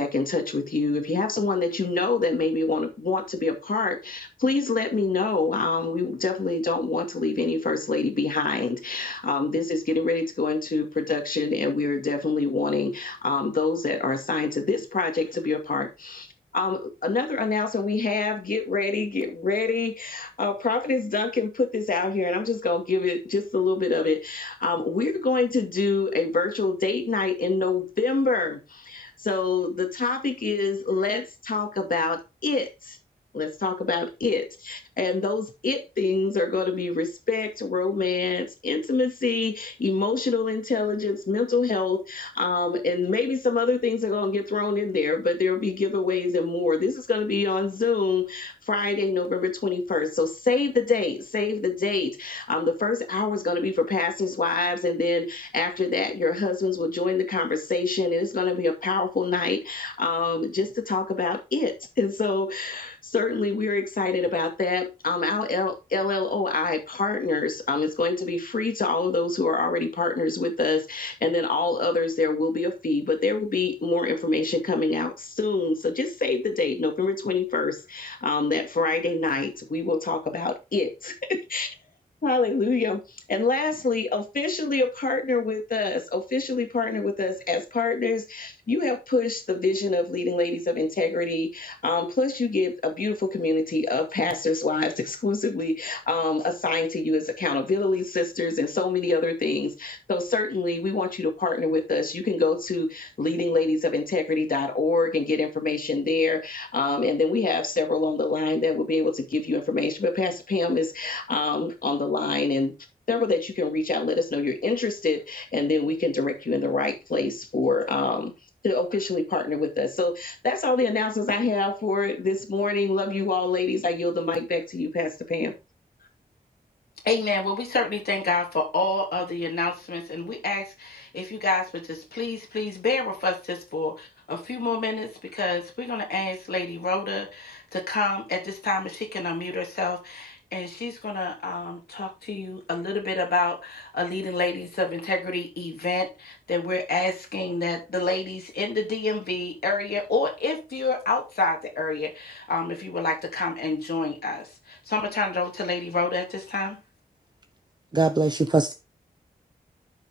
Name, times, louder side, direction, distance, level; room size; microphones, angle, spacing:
voice 1, 0.0-16.3 16.5-33.0 33.3-81.7 82.2-83.0 83.3-112.7 113.1-118.3 118.6-125.5, left 3 dB, 65° left, 2.2 m, -26 dB
voice 2, 127.0-156.8, left 3 dB, 80° left, 3.0 m, -28 dB
voice 3, 157.9-158.7, right 3 dB, 30° right, 0.8 m, -21 dB
10.5 x 5.8 x 3.6 m
wide cardioid pair, 95°, 16 cm